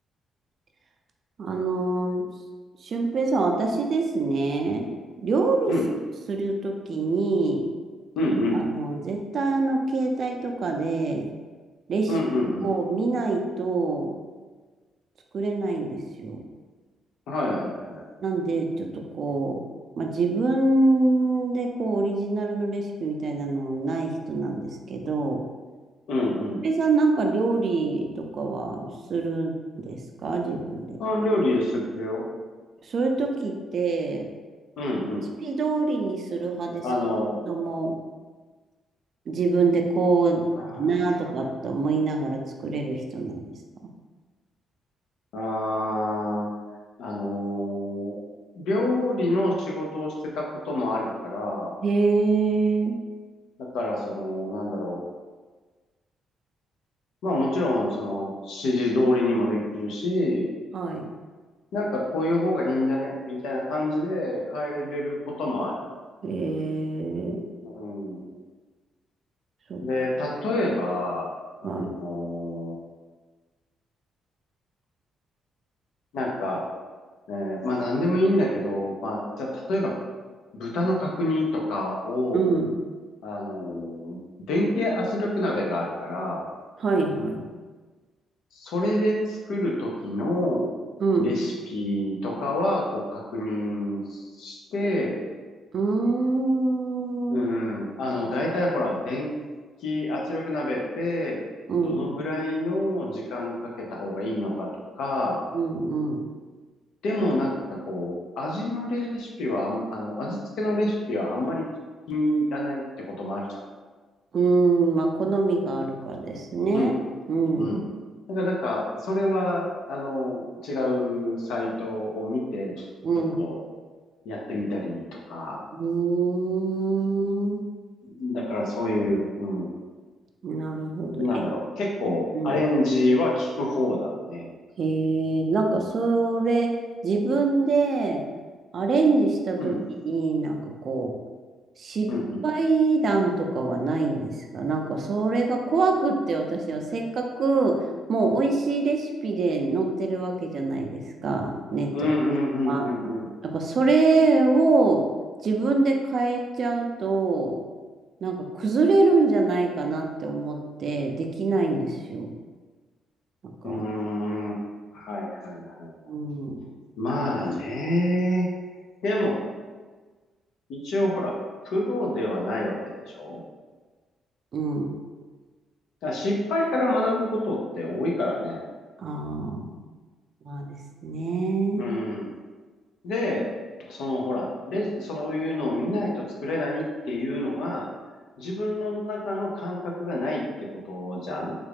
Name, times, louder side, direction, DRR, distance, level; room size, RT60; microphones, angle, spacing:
voice 1, 1.4-2.3 2.8-4.9 5.2-5.7 6.3-7.7 8.5-11.3 11.9-12.1 12.6-14.2 15.3-16.4 18.2-19.6 20.0-25.4 26.6-31.0 32.8-34.2 35.4-36.9 37.5-38.0 39.3-40.4 40.7-43.5 51.8-53.0 60.7-61.0 66.2-67.4 69.7-69.9 71.6-71.9 82.3-82.7 86.8-87.4 91.0-91.3 95.7-97.5 101.7-102.0 105.5-106.3 114.3-116.9 117.3-117.7 123.0-123.4 125.7-127.6 130.4-131.3 132.3-132.6 134.8-136.7 137.0-138.2 138.7-139.8 140.0-141.1 141.8-142.1 142.4-151.9 152.7-152.8 153.4-155.0 155.4-157.6 158.2-162.3 163.4-163.8 166.1-166.6 174.5-174.9 179.0-179.7 180.4-181.9, right 3 dB, 45° right, 3 dB, 0.4 m, -25 dB
voice 2, 8.2-8.6 12.1-12.7 17.3-18.0 26.1-26.6 31.0-32.2 34.8-35.3 36.8-37.3 40.5-41.0 45.3-46.5 47.0-48.2 48.5-51.7 53.6-55.0 57.2-60.5 61.7-65.8 67.6-68.3 69.8-71.3 71.6-72.8 76.1-76.6 77.3-79.9 80.5-82.5 83.2-84.2 84.5-86.4 88.5-90.7 91.2-95.2 97.3-99.3 99.8-101.4 101.8-104.7 105.0-105.4 107.0-111.7 112.1-112.8 113.2-113.6 116.7-116.9 117.5-117.9 118.3-122.9 123.4-123.6 124.2-125.6 128.1-129.7 131.1-134.5 139.6-139.8 142.1-142.4 151.9-153.3 163.6-164.6 164.9-165.9 167.0-168.5 169.0-169.4 170.7-171.3 171.6-173.4 176.0-178.6 181.8-182.3 183.0-183.5 183.9-187.9 188.4-191.5, left 1 dB, 85° left, -1 dB, 0.7 m, -27 dB
3.6 x 2.4 x 3.4 m, 1.4 s
cardioid pair, 155°, 0 cm